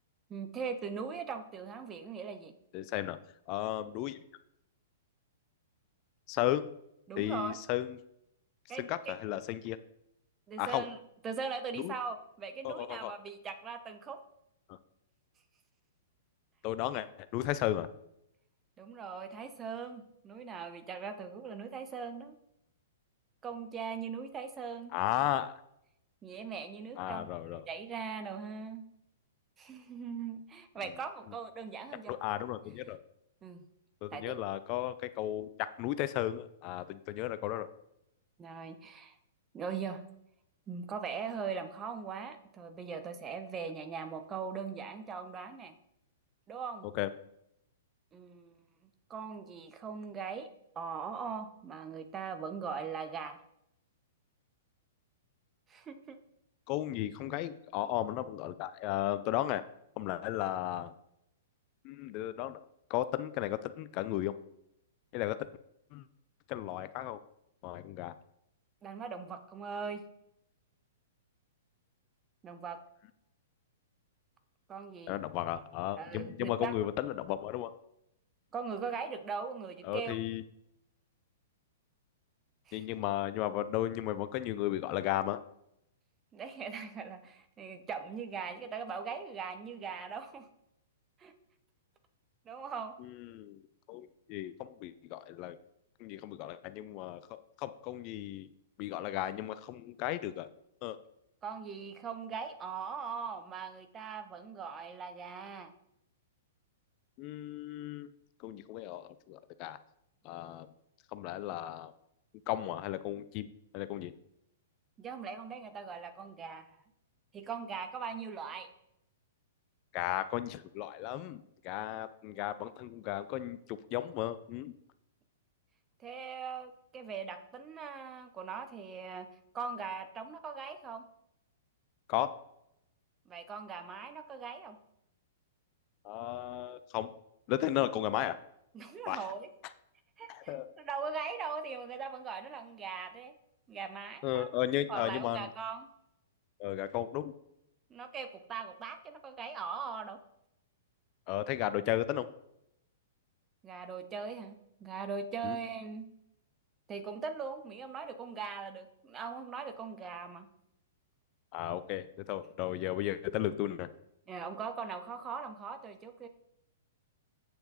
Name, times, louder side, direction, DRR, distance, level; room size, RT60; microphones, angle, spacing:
voice 1, 0.3-2.5 7.1-7.6 8.7-9.1 10.5-11.0 11.2-14.2 18.8-22.4 23.4-24.9 26.2-27.3 27.7-28.8 29.6-32.1 33.4-33.6 34.1-34.3 38.4-39.1 39.5-40.0 40.7-45.7 46.5-46.9 48.1-48.6 49.1-53.4 55.7-56.2 68.8-70.1 72.4-72.8 74.7-75.2 76.0-76.7 78.5-80.2 82.7-82.8 86.3-90.5 91.2-91.3 92.4-92.9 101.4-105.7 115.0-116.7 117.3-118.7 126.0-129.3 129.5-131.0 133.3-134.8 138.7-139.5 140.2-143.3 143.7-144.5 144.9-145.9 147.9-150.2 153.6-156.1 156.9-160.5 164.3-166.3, right 5 dB, 20° right, 9 dB, 0.9 m, -40 dB
voice 2, 2.7-3.2 3.5-4.2 6.3-6.7 7.2-8.0 8.8-9.8 10.6-10.9 11.7-11.9 12.6-13.1 14.7-14.8 16.6-17.9 24.9-25.6 27.0-27.6 32.1-33.0 34.0-37.7 46.9-47.1 56.7-59.6 60.0-60.9 61.8-62.6 62.9-64.3 65.1-65.4 65.9-66.0 66.5-67.2 67.6-68.1 75.1-77.7 79.8-80.4 82.7-85.4 93.0-93.6 93.9-95.6 96.0-98.5 98.8-100.5 100.8-101.0 107.2-108.1 108.4-109.8 110.2-110.7 111.1-111.9 112.5-113.5 113.7-114.1 119.9-124.7 132.1-132.3 136.0-137.1 137.5-138.4 139.1-139.2 140.3-140.7 144.2-145.5 146.6-147.3 151.3-152.3 155.4-155.6 161.5-163.9, left 14 dB, 40° left, 13 dB, 0.4 m, -35 dB
8.2 x 6.8 x 4.0 m, 0.78 s
hypercardioid pair, 120°, 0 cm